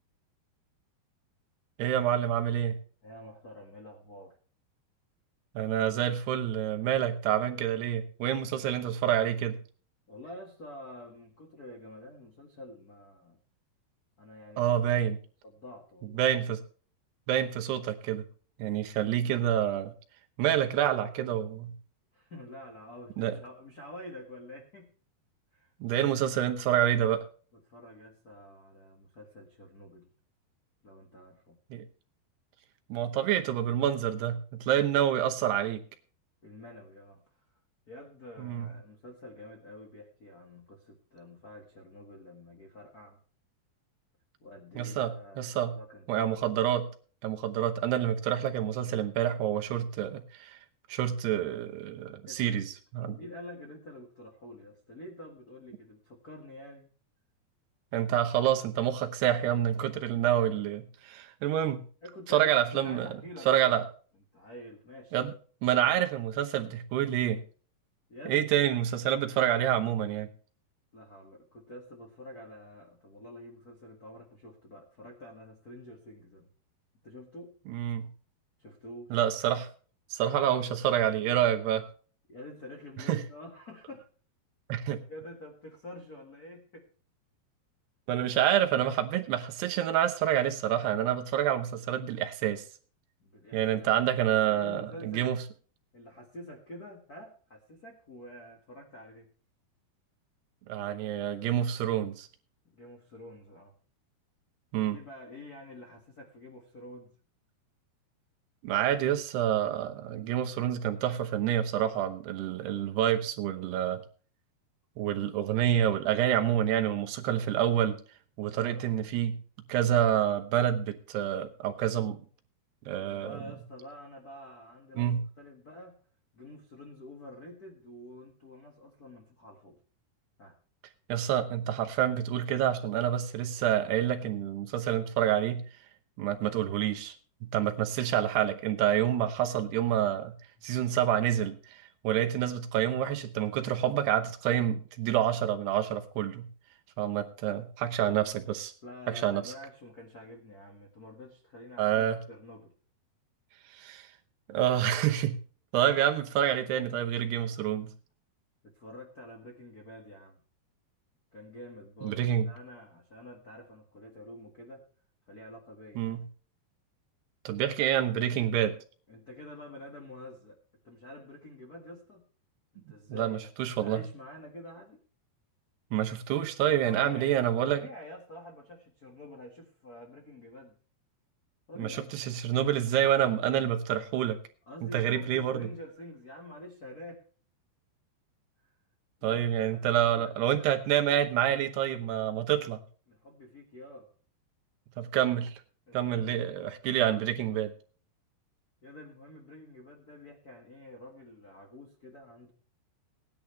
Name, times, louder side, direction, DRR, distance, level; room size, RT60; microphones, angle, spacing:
voice 1, 1.8-2.8 5.5-9.6 14.6-15.2 16.1-16.6 17.3-18.3 18.6-19.9 20.4-21.8 23.2-23.4 25.8-27.2 31.7-31.9 32.9-35.8 38.4-38.7 44.8-45.1 45.4-45.8 46.1-46.9 47.2-50.6 50.9-53.2 57.9-61.9 62.3-63.1 63.5-63.8 65.1-65.3 65.6-67.4 68.3-70.3 77.7-78.1 79.1-79.7 80.1-81.9 83.1-83.2 84.7-85.0 88.1-92.7 93.5-95.4 100.7-102.3 104.7-105.0 108.6-114.0 115.0-118.0 118.4-119.4 119.7-122.2 122.9-123.4 125.0-125.2 131.1-135.7 136.2-137.2 137.4-140.4 140.6-146.5 147.0-148.7 149.1-149.5 151.8-152.2 153.7-154.1 154.5-155.4 155.7-157.9 162.0-162.5 166.0-166.3 167.4-168.8 173.1-174.0 175.9-177.9 181.8-184.4 184.8-185.7 189.2-192.8 195.0-195.6 195.9-197.7, right 11 dB, 80° right, 5 dB, 3.0 m, -28 dB
voice 2, 3.0-4.4 10.1-13.4 14.2-14.9 15.4-16.2 22.1-24.9 25.5-25.7 27.5-30.1 30.8-31.6 36.4-37.4 37.9-43.2 44.4-46.3 52.2-52.7 53.1-56.9 62.0-63.8 64.3-65.2 68.1-68.4 70.9-76.5 77.0-77.6 78.6-79.2 82.3-84.1 84.7-86.9 93.2-93.9 94.3-95.4 95.9-99.3 102.6-103.7 104.9-107.1 118.5-118.9 123.0-126.0 126.3-129.8 130.4-130.6 148.8-152.7 155.9-156.1 158.6-160.4 161.3-164.8 165.3-166.2 169.1-170.6 170.8-172.2 172.7-173.5 173.8-175.0 176.7-180.8 181.7-182.1 184.7-187.2 189.2-190.8 193.1-194.1 195.9-196.5 198.8-202.5, left 1 dB, 80° left, -1 dB, 0.8 m, -48 dB
17.5 x 10.5 x 3.3 m, 0.41 s
omnidirectional pair, 4.8 m